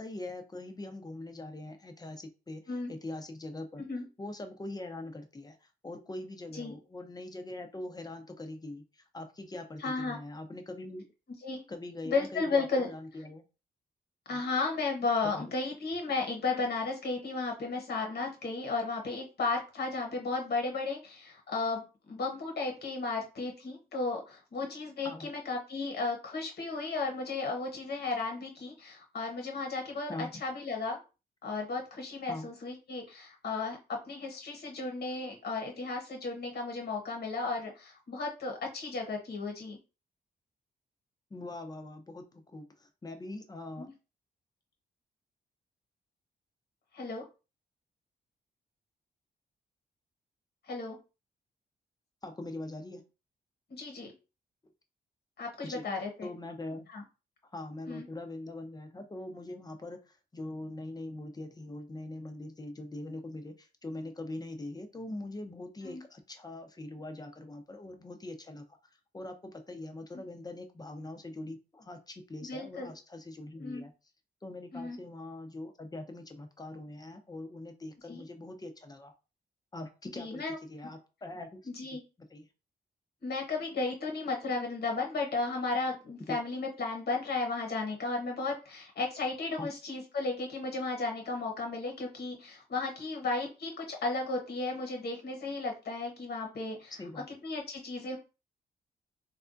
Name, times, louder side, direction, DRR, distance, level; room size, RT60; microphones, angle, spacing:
voice 1, 0.0-2.6 2.9-3.8 4.2-11.1 11.7-13.4 14.3-14.4 15.3-15.5 25.0-25.3 30.1-30.4 32.3-32.5 41.3-43.9 52.2-53.0 55.6-55.8 56.2-56.9 57.5-68.6 69.1-73.9 74.4-79.1 79.7-82.0 82.3-82.5 86.3-86.4 89.6-89.7 97.0-97.2, left 2 dB, 20° left, 6 dB, 0.6 m, -42 dB
voice 2, 9.8-10.2 11.4-11.6 12.0-12.9 14.3-31.0 31.4-39.8 43.8-43.9 46.9-47.2 50.7-51.0 53.7-54.1 55.4-56.3 56.9-57.0 57.9-58.1 65.8-66.0 72.4-72.9 73.6-73.8 74.7-75.0 78.1-78.2 80.1-80.6 81.7-82.0 83.2-96.9 97.4-98.2, left 3 dB, 65° left, 2 dB, 1.2 m, -34 dB
3.4 x 2.3 x 2.5 m, 0.31 s
cardioid pair, 80°, 18 cm